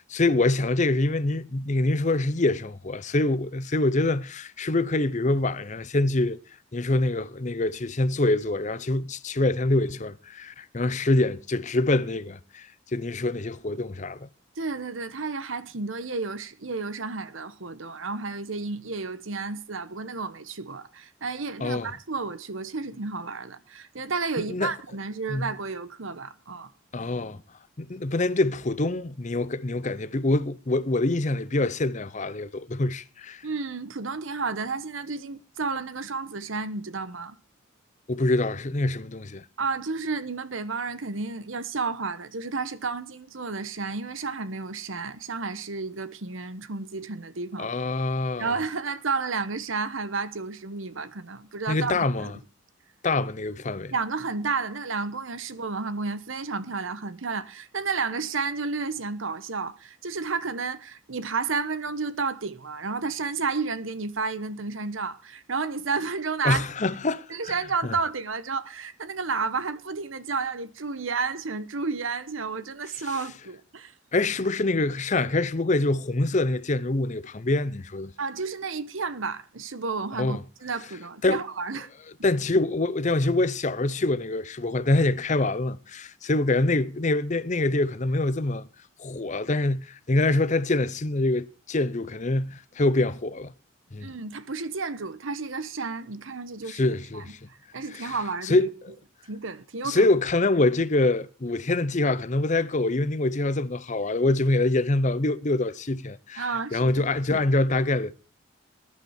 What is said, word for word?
所以我想到这个是因为您那个您说的是夜生活，所以我所以我觉得是不是可以，比如说晚上先去您说那个那个去先坐一坐，然后去去外滩溜一圈，然后十点就直奔那个就您说那些活动啥的。对对对，它也还挺多夜游夜游上海的活动，然后还有一些夜夜游静安寺啊，不过那个我没去过，但夜那个巴哦，托我去过，确实挺好玩的，就大概有一半那可能是外国游客吧，嗯。哦，那不然对浦东你有感你有感觉？比我我我的印象里比较现代化的那个楼都是，嗯，浦东挺好的，它现在最近造了那个双子山，你知道吗？我不知道是那个什么东西。啊，就是你们北方人肯定要笑话的，就是它是钢筋做的山，因为上海没有山，上海是一个平原冲积成的地方嘛。然后 哦，它造了两个山，海拔九十米吧，可能不知道那个到底。大吗？大吗？那个范围？两个很大的那个两个公园，世博文化公园非常漂亮，很漂亮。但那两个山就略显搞笑，就是它可能你爬三分钟就到顶了，然后它山下一人给你发一根登山杖，然后你三分钟拿登山杖到顶了之后，它那个喇叭还不停的叫，要你注意安全，注意安全，我真的笑死。哎，是不是那个上海开世博会就是红色那个建筑物那个旁边？您说的是？啊，就是那一片吧，世博文化宫哦，就在浦东，但是挺好玩的。但其实我我但其实我小时候去过那个世博会，但它也开完了，所以我感觉那个那个那那个地儿可能没有这么火。但是您刚才说它建了新的这个建筑，肯定它又变火了。嗯，嗯，它不是建筑，它是一个山，你看上去就是一个山，是是是，但是挺好玩的，所以挺梗，挺有梗。所以我看来我这个五天的计划可能不太够，因为你给我介绍这么多好玩的，我准备给它延伸到六六到七天，啊，是的，然后就按就按照大概的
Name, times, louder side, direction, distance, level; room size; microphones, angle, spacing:
voice 1, 0.0-6.4 6.7-14.3 21.6-21.9 24.5-24.7 25.3-25.5 26.9-27.4 27.8-33.4 38.1-39.4 47.6-48.5 51.7-52.4 53.0-53.9 66.4-67.6 67.8-67.9 74.1-78.1 80.2-80.4 81.2-81.4 82.2-88.7 89.0-93.5 93.9-94.1 96.7-97.5 97.9-98.2 98.4-98.7 99.8-108.1, left 2 dB, 35° left, 0.7 m, -25 dB
voice 2, 14.6-26.7 33.4-37.4 39.6-47.7 48.4-52.3 53.9-66.6 67.3-73.9 78.2-81.9 94.0-97.3 97.7-98.7 99.3-100.1 106.4-107.0, right 4 dB, 75° right, 1.1 m, -31 dB
20.0 x 11.0 x 4.4 m
head